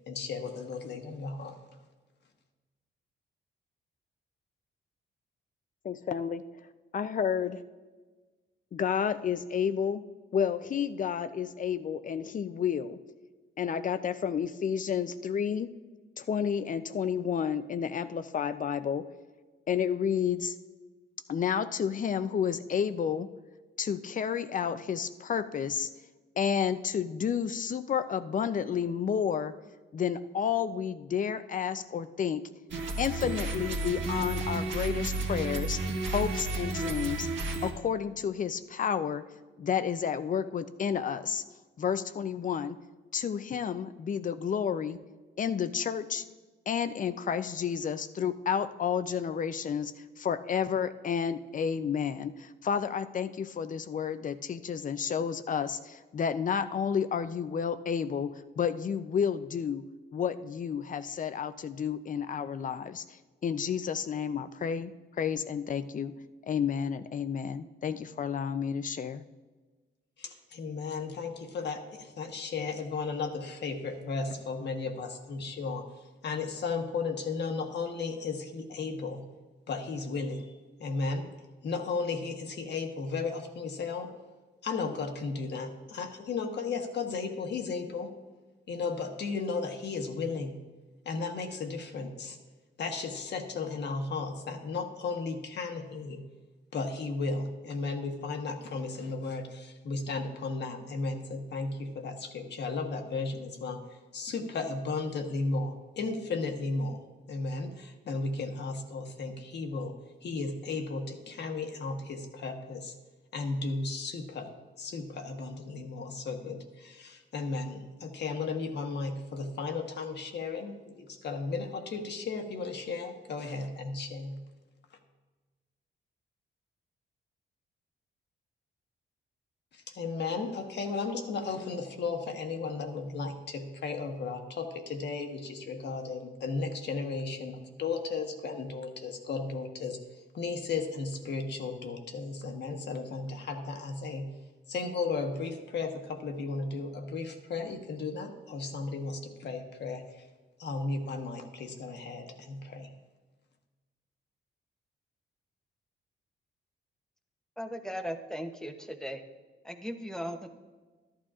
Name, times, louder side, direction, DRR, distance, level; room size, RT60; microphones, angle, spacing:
voice 1, 0.1-1.6 70.2-75.8 76.2-79.3 79.7-80.5 80.8-81.3 81.6-84.1 84.6-88.1 88.7-90.6 91.0-92.4 92.8-96.3 96.7-109.9 110.2-112.9 113.3-124.5 129.7-144.4 144.7-150.3 150.6-152.9, left 4 dB, 60° left, 4 dB, 1.2 m, -35 dB
voice 2, 5.8-6.4 6.9-7.6 8.7-10.0 10.3-13.0 13.6-15.7 16.2-19.1 19.7-20.6 21.3-23.3 23.8-25.9 26.4-29.5 29.9-32.4 33.0-35.8 36.1-37.3 37.6-39.2 39.6-41.4 41.8-42.8 43.1-45.0 45.4-46.2 46.7-59.8 60.1-63.2 63.4-64.9 65.2-66.1 66.5-69.2, left 7 dB, 40° left, 12 dB, 0.5 m, -31 dB
sound 1, 32.7-37.7, right 2 dB, 70° right, 1.6 m, -32 dB
voice 3, 157.6-159.2 159.6-160.6, equal, 5° left, 5 dB, 0.8 m, -38 dB
13.5 x 11.5 x 2.5 m, 1.3 s
cardioid pair, 120°, 20 cm